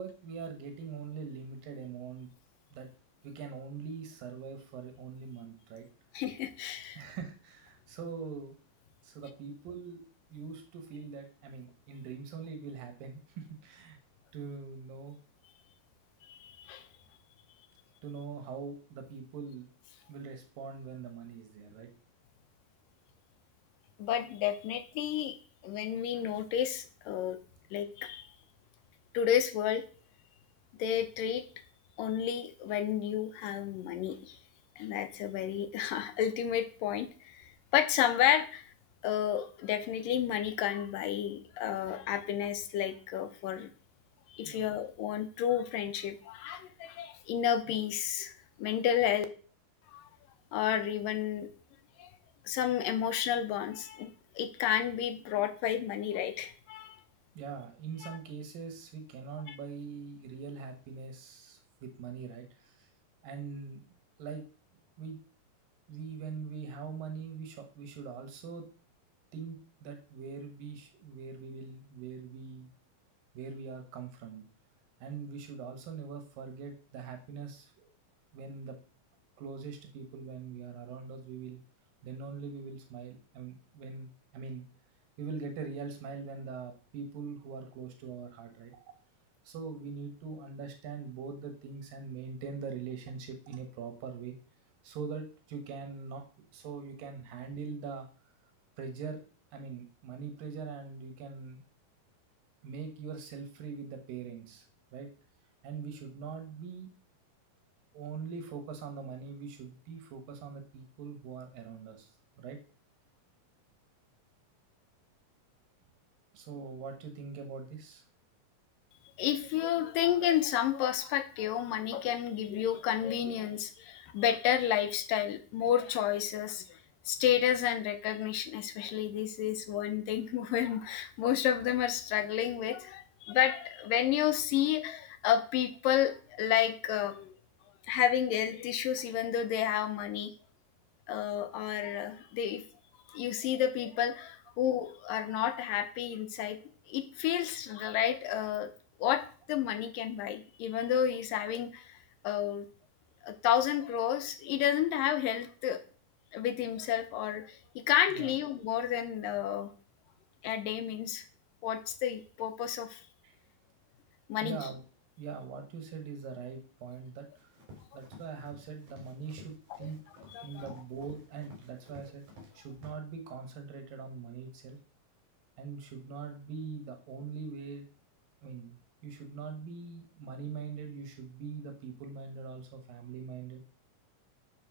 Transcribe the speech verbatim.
we are getting only limited amount that we can only survive for only month, right? so so the people used to feel that, I mean, in dreams only it will happen. to know to know how the people will respond when the money is there, right? But definitely, when we notice, uh, like today's world, they treat only when you have money. And that's a very ultimate point. But somewhere, uh, definitely, money can't buy uh, happiness. Like uh, for if you want true friendship, inner peace, mental health, or even some emotional bonds, it can't be brought by money, right? Yeah, in some cases we cannot buy real happiness with money, right? And like we we when we have money, we should we should also think that where we sh- where we will where we where we are come from, and we should also never forget the happiness when the closest people, when we are around us, we will, then only we will smile. I mean, when I mean we will get a real smile when the people who are close to our heart, right? So we need to understand both the things and maintain the relationship in a proper way, so that you can not so you can handle the pressure, I mean money pressure, and you can make yourself free with the parents, right? And we should not be only focus on the money, we should be focus on the people who are around us, right? So what do you think about this? If you think in some perspective, money can give you convenience, better lifestyle, more choices, status, and recognition. Especially, this is one thing when most of them are struggling with. But when you see uh, people like uh, having health issues, even though they have money, uh, or uh, they you see the people who are not happy inside, it feels right, uh, what the money can buy. Even though he's having uh, a thousand crores, he doesn't have health uh, with himself, or he can't Yeah, live more than uh, a day. Means what's the purpose of money? yeah, yeah. What you said is the right point. That that's why I have said the money should think in the both, and that's why I said should not be concentrated on money itself, and should not be the only way. I mean, you should not be money minded. You should be the people minded, also family minded,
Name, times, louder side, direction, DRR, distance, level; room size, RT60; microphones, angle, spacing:
voice 1, 0.0-2.3 2.7-2.9 3.2-5.9 7.0-8.5 9.0-10.0 10.3-14.0 14.3-15.2 18.0-19.7 20.1-21.9 44.4-44.7 57.4-62.9 63.2-63.8 64.2-64.4 65.0-65.2 65.9-68.6 69.3-72.7 73.3-74.4 75.0-77.9 78.3-78.8 79.4-81.6 82.0-84.6 85.2-88.8 89.4-94.4 94.8-96.2 96.5-98.1 98.8-99.2 99.5-101.6 102.6-104.7 104.9-105.1 105.6-106.9 107.9-112.1 112.4-112.6 116.3-118.0 158.1-158.4 163.2-163.4 164.4-164.8 165.2-167.5 167.9-170.0 170.4-172.2 172.5-174.8 175.6-177.9 178.4-183.7, right 5 dB, 90° right, 5 dB, 3.1 m, -42 dB
voice 2, 6.1-7.0 16.4-16.8 24.0-25.4 25.6-27.4 27.7-28.3 29.1-29.8 30.8-31.4 32.0-34.4 34.8-37.5 37.7-38.7 39.0-43.7 44.3-48.3 48.6-49.3 49.9-50.0 50.5-51.5 52.0-52.1 52.5-57.0 58.0-58.2 59.5-59.6 119.2-126.8 127.1-137.3 137.9-140.3 141.1-142.6 143.1-146.6 146.9-148.7 149.0-152.0 152.2-152.7 153.2-155.8 156.3-159.7 160.4-161.2 161.6-163.0 164.3-164.6 170.3-170.6, left 10 dB, 85° left, 8 dB, 2.6 m, -31 dB
Run, 167.4-172.5 172.8-172.9, left 2 dB, 65° right, 5.3 m, -53 dB
12.0 x 4.4 x 6.1 m, 0.39 s
omnidirectional pair, 3.9 m